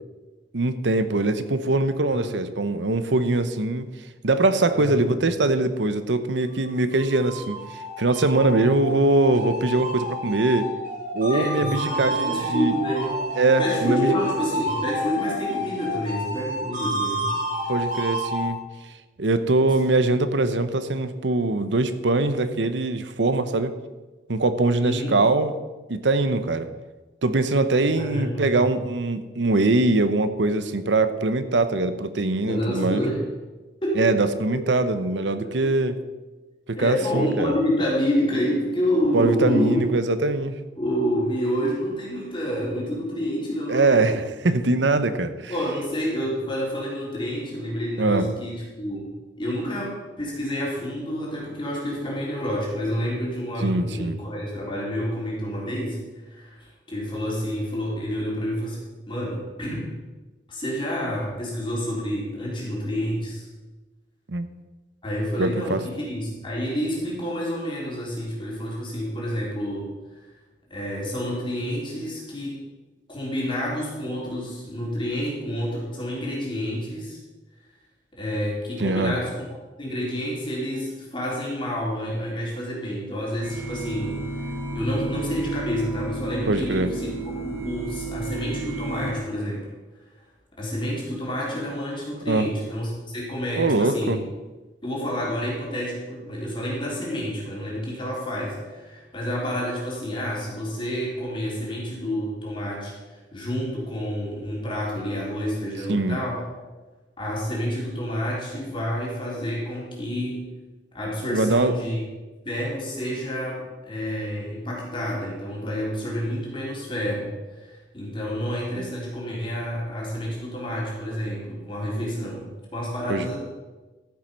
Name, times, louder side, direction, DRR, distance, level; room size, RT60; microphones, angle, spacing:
voice 1, 0.5-3.9 4.2-10.7 11.1-12.8 13.4-14.1 17.7-18.6 19.2-23.7 24.3-25.5 25.9-26.7 27.2-33.0 34.0-35.9 36.8-37.5 39.1-40.5 43.7-45.5 48.0-48.3 53.6-54.2 64.3-64.5 65.4-65.8 78.8-79.2 86.5-86.9 92.3-92.5 93.6-94.2 105.9-106.2 111.3-111.7 118.8-118.9 123.1-123.3, right 2 dB, 90° right, 11 dB, 0.9 m, -22 dB
voice 2, 4.7-5.2 11.3-13.2 13.6-17.3 24.8-25.2 27.9-28.6 32.5-33.3 33.8-34.1 34.5-34.6 35.0-35.7 36.7-39.9 40.8-44.2 45.5-49.1 49.4-56.0 56.3-58.8 59.1-59.9 60.5-63.5 65.0-69.9 70.7-72.5 73.1-77.2 78.1-79.4 79.8-84.2 84.7-89.7 90.6-94.2 94.8-102.9 103.3-106.4 107.2-110.4 110.9-112.0 112.5-123.4, equal, 30° left, -4 dB, 3.8 m, -29 dB
sound 1, 6.7-18.4, equal, 50° right, 4.4 m, -30 dB
sound 2, 83.4-89.1, right 2 dB, 15° right, 1.6 m, -32 dB
14.0 x 7.7 x 5.3 m, 1.2 s
head